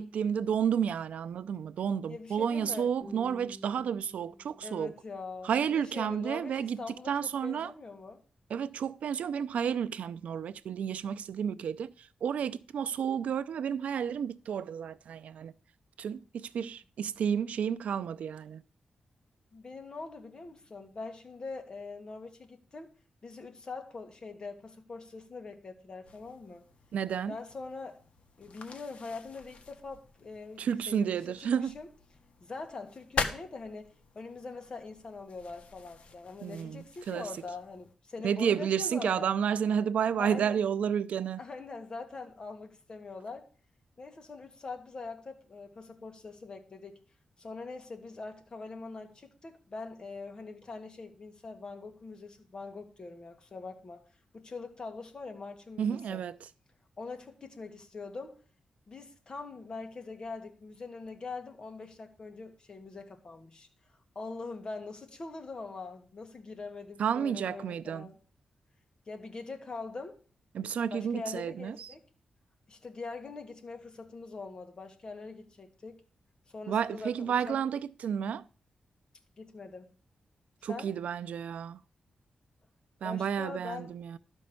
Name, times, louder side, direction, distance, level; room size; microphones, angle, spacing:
voice 1, 0.0-4.9 5.4-6.8 7.1-7.7 8.5-15.5 16.0-18.6 26.9-27.3 30.6-31.8 36.4-37.3 38.2-41.4 55.8-56.4 67.0-68.1 70.5-71.9 76.7-78.5 80.6-81.8 83.0-84.2, right 8 dB, 85° right, 0.5 m, -31 dB
voice 2, 2.1-2.9 4.6-8.2 19.5-23.0 23.2-26.7 27.3-28.0 28.4-31.1 31.4-31.9 32.4-39.3 40.2-40.6 41.4-43.5 44.0-47.0 47.4-54.1 54.3-56.2 57.0-58.4 58.9-63.7 64.2-68.2 69.1-70.2 70.9-72.1 72.7-76.0 76.5-77.6 79.4-79.9 80.7-80.9 83.0-83.9, left 3 dB, 40° left, 1.9 m, -43 dB
Guitar, 3.0-6.0, equal, 10° right, 6.2 m, -52 dB
sound 1, 26.0-37.9, left 4 dB, 60° left, 1.4 m, -43 dB
12.5 x 5.3 x 6.8 m
wide cardioid pair, 115°, 2 cm